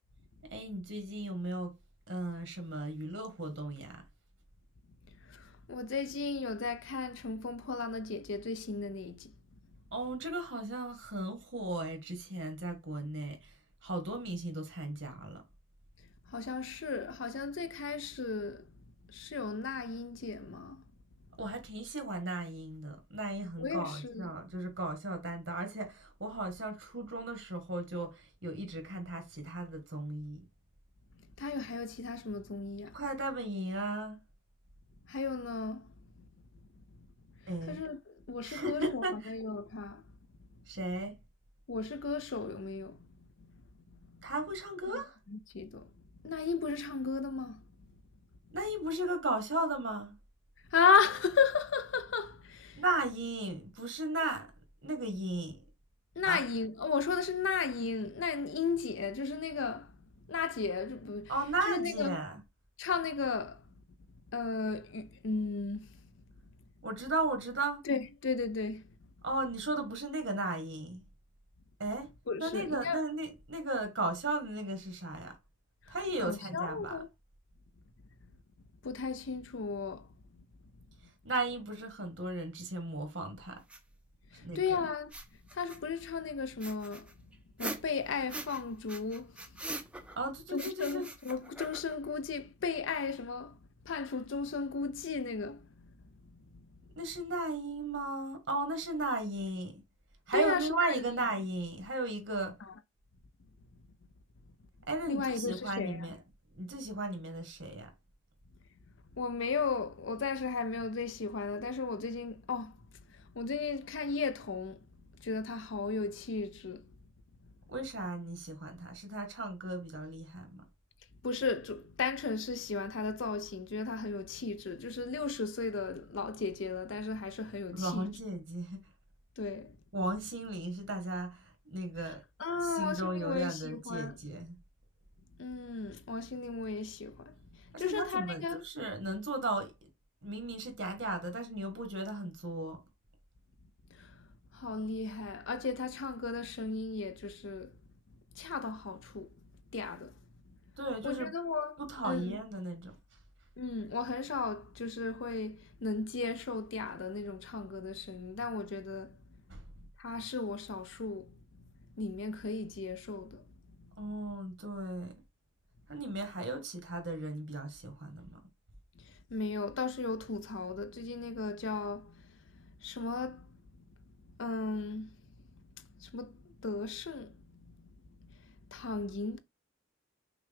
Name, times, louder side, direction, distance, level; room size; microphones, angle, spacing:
voice 1, 0.5-1.8 2.1-4.0 9.9-13.5 13.8-15.4 21.4-30.4 32.9-34.2 37.5-37.8 38.4-39.3 40.7-41.1 44.2-45.1 48.5-50.2 52.7-54.5 54.8-55.6 56.2-56.5 61.3-62.4 66.8-67.8 69.2-71.0 71.8-72.1 72.4-75.4 75.9-77.0 81.2-83.6 84.4-84.8 90.2-91.1 97.0-99.8 100.3-102.6 104.9-106.2 106.5-107.9 117.7-120.6 127.7-128.8 129.9-132.2 132.6-134.6 137.7-139.7 140.2-142.8 150.8-151.3 151.8-152.9 159.5-159.6 164.0-165.1 165.9-168.4, right 2 dB, 80° right, 1.4 m, -36 dB
voice 2, 5.2-9.3 16.3-18.7 19.1-20.8 23.6-24.3 31.4-33.0 35.1-35.9 37.7-38.0 38.3-40.0 41.7-43.0 43.4-43.5 43.9-44.3 44.9-45.0 45.3-45.9 46.2-47.6 50.7-52.8 56.2-59.9 60.3-61.3 61.7-62.2 62.8-63.6 64.3-65.9 67.9-68.8 72.3-73.0 75.9-77.1 78.8-80.1 84.3-85.1 85.5-87.1 87.6-89.4 89.7-89.8 90.5-93.6 93.8-95.9 96.5-96.6 100.3-101.3 105.1-106.0 109.1-112.8 113.3-114.8 115.2-116.9 117.4-117.5 121.2-128.1 129.4-129.8 132.4-134.2 135.4-138.6 143.9-144.2 144.5-147.7 148.3-149.3 149.7-150.2 151.0-151.8 152.0-152.4 153.6-159.2 160.0-161.6 161.9-163.4 163.8-163.9 169.3-172.2 172.5-173.6 174.4-175.2 175.8-177.9 178.2-178.4 178.7-179.4, left 5 dB, 85° left, 0.6 m, -35 dB
sound 1, 83.7-83.8 85.0-86.0 86.6-88.6 88.9-90.2 90.6-92.1, right 2 dB, 5° right, 0.4 m, -43 dB
5.9 x 2.2 x 3.4 m
head